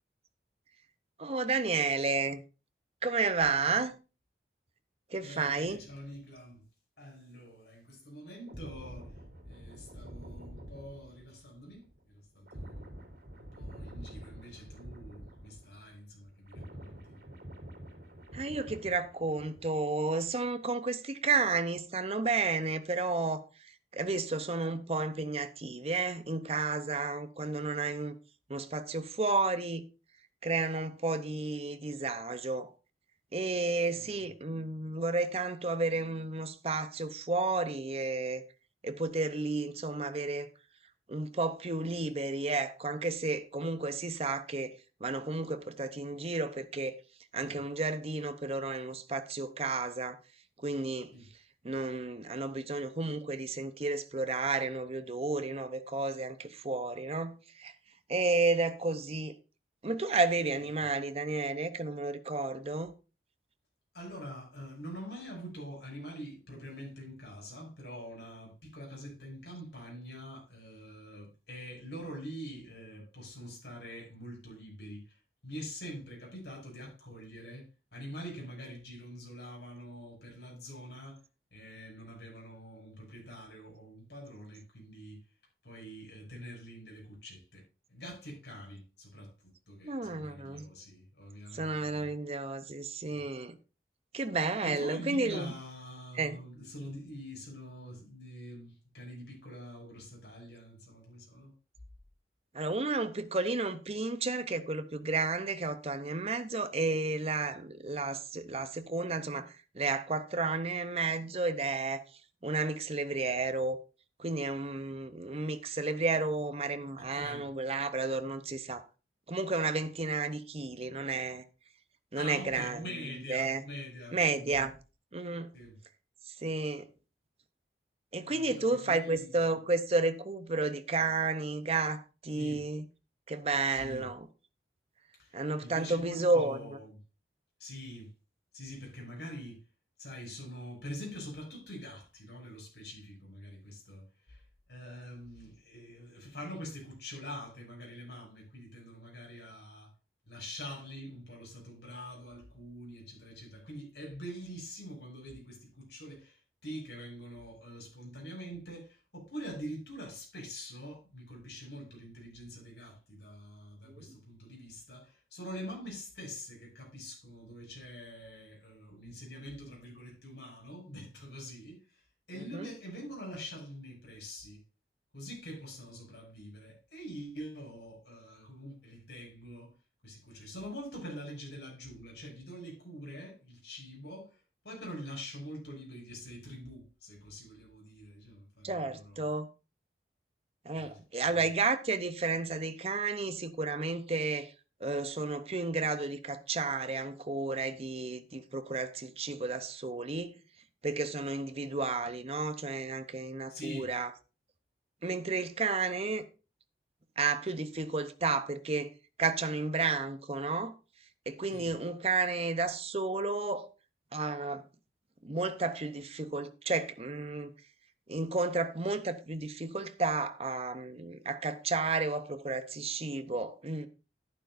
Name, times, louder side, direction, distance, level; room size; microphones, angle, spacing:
voice 1, 1.2-2.4 3.0-3.9 5.1-5.8 18.3-28.1 28.5-29.8 30.4-32.7 33.3-38.4 38.8-40.5 41.1-44.7 45.0-47.0 47.3-50.2 50.6-51.1 51.6-57.7 58.1-59.3 59.8-62.9 89.8-90.7 91.5-93.6 94.1-95.5 96.1-96.4 102.5-112.0 112.4-113.8 114.2-118.8 119.3-121.4 122.1-122.8 123.3-123.6 124.1-124.7 125.1-125.5 126.3-126.9 128.1-132.8 133.3-134.3 135.3-136.6 163.9-164.1 172.5-172.7 188.6-189.5 190.6-194.5 194.8-200.4 200.8-204.1 205.0-206.2 207.2-208.9 209.2-210.7 211.3-213.7 214.1-214.6 215.2-217.5 218.1-223.9, right 3 dB, 35° right, 0.8 m, -32 dB
voice 2, 5.2-6.7 7.0-9.2 9.4-12.9 13.4-17.2 33.9-34.3 47.4-47.6 51.1-51.3 60.6-60.8 63.9-81.2 81.5-85.2 85.6-87.6 87.9-92.1 93.0-93.2 94.6-101.5 117.0-117.5 122.2-124.7 125.5-125.8 128.3-129.3 132.3-132.7 133.7-134.1 135.1-137.0 137.6-138.1 138.5-139.6 140.0-149.9 150.2-174.6 175.1-179.8 180.0-189.2 190.7-191.4 203.5-203.9 211.5-211.7, equal, 75° left, 6.6 m, -45 dB
sound 1, 8.4-16.0 16.2-19.9 20.2-20.5, equal, 60° right, 3.4 m, -47 dB
11.5 x 11.0 x 2.6 m
head